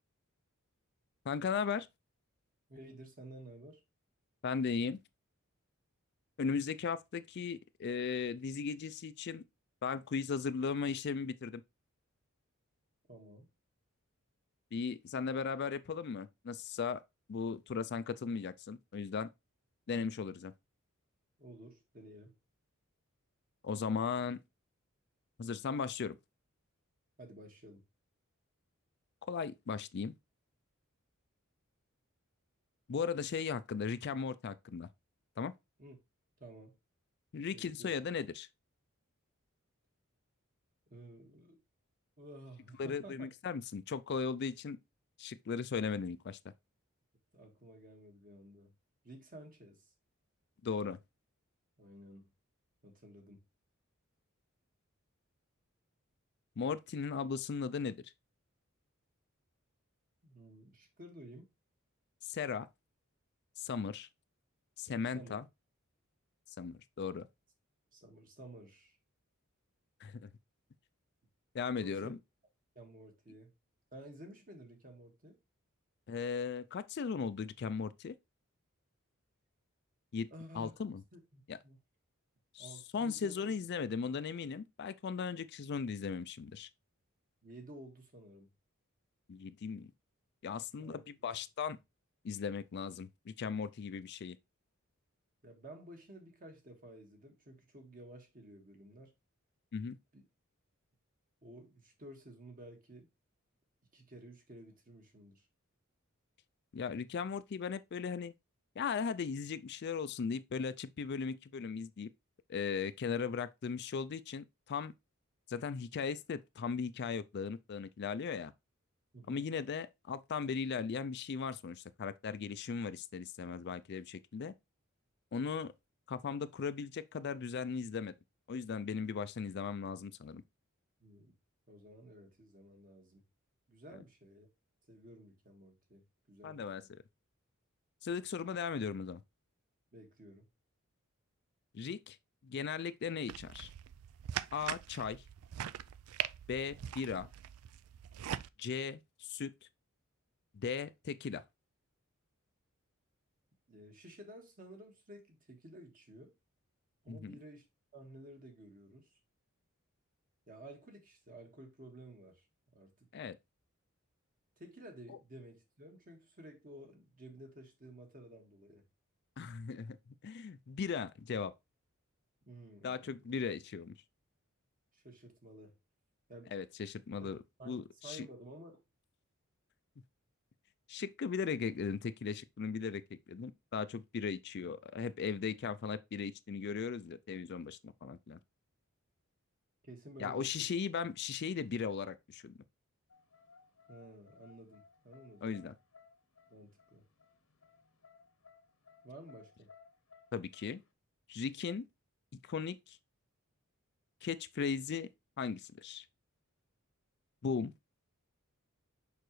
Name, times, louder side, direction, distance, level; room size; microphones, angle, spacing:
voice 1, 1.3-1.9 4.4-5.0 6.4-9.4 9.8-11.6 14.7-17.0 17.3-19.3 19.9-20.5 23.6-24.4 25.4-26.2 29.3-30.1 32.9-34.9 35.4-35.5 37.3-38.5 42.8-44.8 45.2-46.4 50.6-51.0 56.6-58.0 62.2-62.7 63.6-64.1 64.8-65.4 66.6-67.3 70.0-70.3 71.5-72.2 76.1-78.2 80.1-80.3 80.5-81.0 81.5-81.6 82.5-86.7 89.3-89.9 90.4-91.8 92.2-94.4 99.7-100.0 106.7-108.3 108.8-112.1 112.5-114.9 115.5-118.5 119.3-124.5 125.3-125.7 126.1-128.1 128.5-130.4 136.4-136.8 138.0-139.2 141.7-142.2 142.4-143.7 144.5-145.2 146.5-147.3 148.6-149.5 150.5-151.4 157.1-157.3 163.1-163.4 165.1-165.2 169.4-170.0 170.2-171.5 172.8-173.9 176.5-177.4 177.7-178.3 180.9-183.0 183.3-188.4 190.2-192.5 195.4-195.7 200.3-200.8 201.3-201.8 202.4-203.0 204.2-205.1 205.4-206.0 207.4-207.7, left 6 dB, 50° left, 0.4 m, -37 dB
voice 2, 2.7-3.8 13.1-13.5 21.4-22.3 27.2-27.8 35.8-36.0 36.4-36.8 37.5-37.9 40.9-41.6 42.2-43.3 47.3-48.7 49.0-49.9 51.8-52.3 52.8-53.4 60.2-61.5 65.1-65.5 67.9-69.0 71.8-72.1 72.7-73.5 73.9-75.4 80.3-80.7 81.1-81.8 82.6-83.5 87.4-88.5 90.8-91.3 95.4-99.1 100.1-100.2 101.4-103.1 103.9-105.5 119.1-119.5 131.0-131.3 131.7-133.2 133.7-134.5 134.9-136.9 139.9-140.5 153.7-156.3 157.0-157.6 157.9-159.1 160.5-162.4 162.7-163.1 164.6-168.8 172.5-173.3 174.9-175.7 176.3-176.5 177.2-177.3 177.6-178.8 184.6-184.7 189.8-190.7 193.9-195.6 196.5-197.0 199.0-199.7, right 1 dB, 40° right, 1.7 m, -53 dB
sound 1, 143.3-148.5, right 10 dB, 90° right, 0.4 m, -42 dB
sound 2, 193.1-200.9, left 5 dB, 75° left, 1.0 m, -61 dB
6.7 x 5.1 x 3.1 m
head